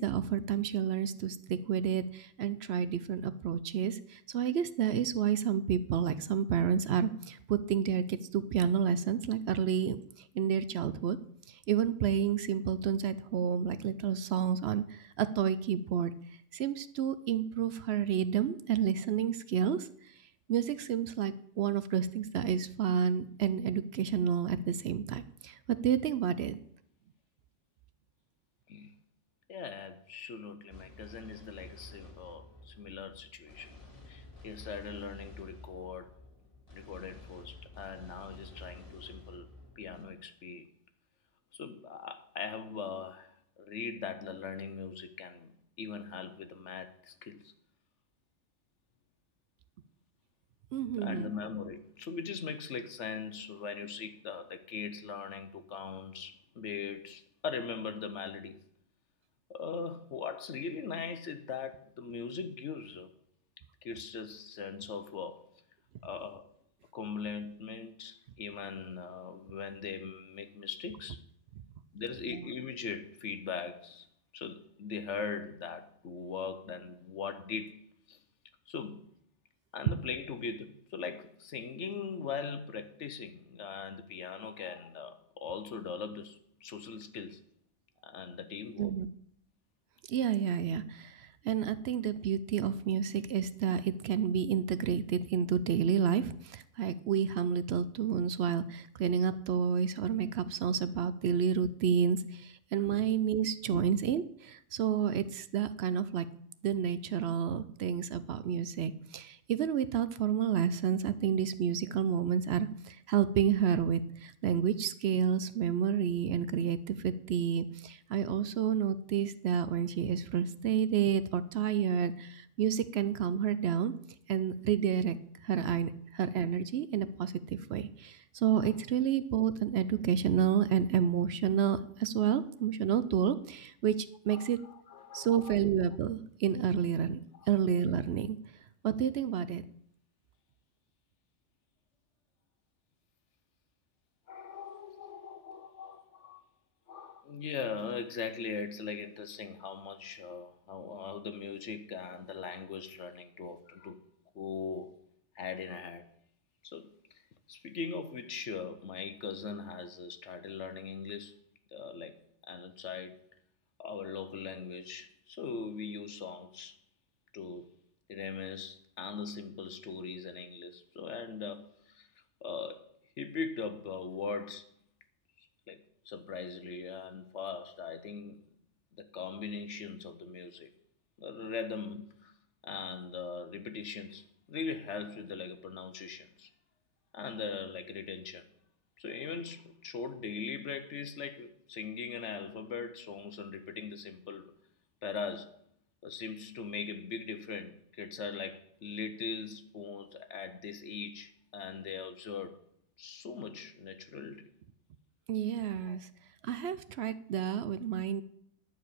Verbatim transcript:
the overtime she learns to stick with it and try different approaches. So I guess that is why some people, like some parents, are putting their kids to piano lessons like early in their childhood, even playing simple tunes at home like little songs on a toy keyboard seems to improve her rhythm and listening skills. Music seems like one of those things that is fun and educational at the same time. What do you think about it? Yeah, absolutely. My cousin is the like a sim- uh, similar situation. He started learning to record, record at first, and now just trying to simple piano X P. So uh, I have uh, read that the learning music can even help with the math skills and the Mm-hmm. memory. So which is makes like sense when you see the, the kids learning to counts, beats, or remember the melodies. Uh, what's really nice is that the music gives uh, kids a sense of uh, uh, accomplishment even uh, when they make mistakes. There is i- immediate feedbacks, so they heard that worked and what did. So and the playing together. So like singing while practicing and the piano can uh, also develop the s- social skills and the teamwork. Yeah, yeah, yeah. And I think the beauty of music is that it can be integrated into daily life. Like we hum little tunes while cleaning up toys or make up songs about daily routines. And my niece joins in. So it's that kind of like the natural things about music. Even without formal lessons, I think these musical moments are helping her with language skills, memory, and creativity. I also noticed that when she is frustrated or tired, music can calm her down and redirect her, en- her energy in a positive way. So it's really both an educational and emotional as well, emotional tool, which makes it so valuable in early, learn, early learning. What do you think about it? Yeah, exactly. It's like interesting how much uh, how, how the music and the language learning to often to go hand in hand. So, speaking of which, uh, my cousin has uh, started learning English, uh, like alongside our local language. So we use songs to reminisce and the simple stories in English. So and uh, uh, he picked up uh, words like surprisingly and fast. I think the combinations of the music, the rhythm, and the repetitions really helps with the like pronunciations and the like retention. So even sh- short daily practice like singing an alphabet songs and repeating the simple paras uh, seems to make a big difference. Kids are like little spoons at this age and they absorb so much naturality. Yes, I have tried that with mine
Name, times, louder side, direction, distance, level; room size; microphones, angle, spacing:
voice 1, 0.0-10.0 10.3-11.2 11.5-16.1 16.5-19.9 20.5-26.6 50.7-51.3 88.8-89.1 90.1-106.3 106.6-123.9 124.3-125.2 125.4-134.6 135.1-137.2 137.5-138.4 138.8-139.6 205.3-206.1 206.4-208.2, right 8 dB, 65° right, 0.8 m, -30 dB
voice 2, 29.5-33.7 34.1-36.1 36.7-39.5 39.8-40.7 41.5-47.5 51.0-58.6 59.5-63.1 63.8-65.4 66.0-66.5 66.9-71.2 71.9-74.1 74.3-78.2 78.7-79.1 79.7-87.4 88.0-88.9 102.8-103.1 103.7-103.8 128.6-128.7 134.3-135.6 137.3-137.5 144.3-146.4 146.9-154.0 154.3-155.0 155.3-156.1 156.6-157.2 157.5-161.4 161.7-162.2 162.5-163.2 163.8-166.8 167.3-167.7 168.1-172.1 172.4-172.8 173.2-174.7 175.4-178.4 178.9-180.7 181.2-182.3 182.6-186.5 187.1-188.5 189.0-194.5 195.0-195.6 196.0-202.6 203.0-204.5 205.8-206.0, left 6 dB, 75° left, 1.2 m, -41 dB
sound 1, 30.7-40.0, left 2 dB, 30° left, 1.9 m, -51 dB
10.5 x 4.8 x 8.2 m
omnidirectional pair, 1.2 m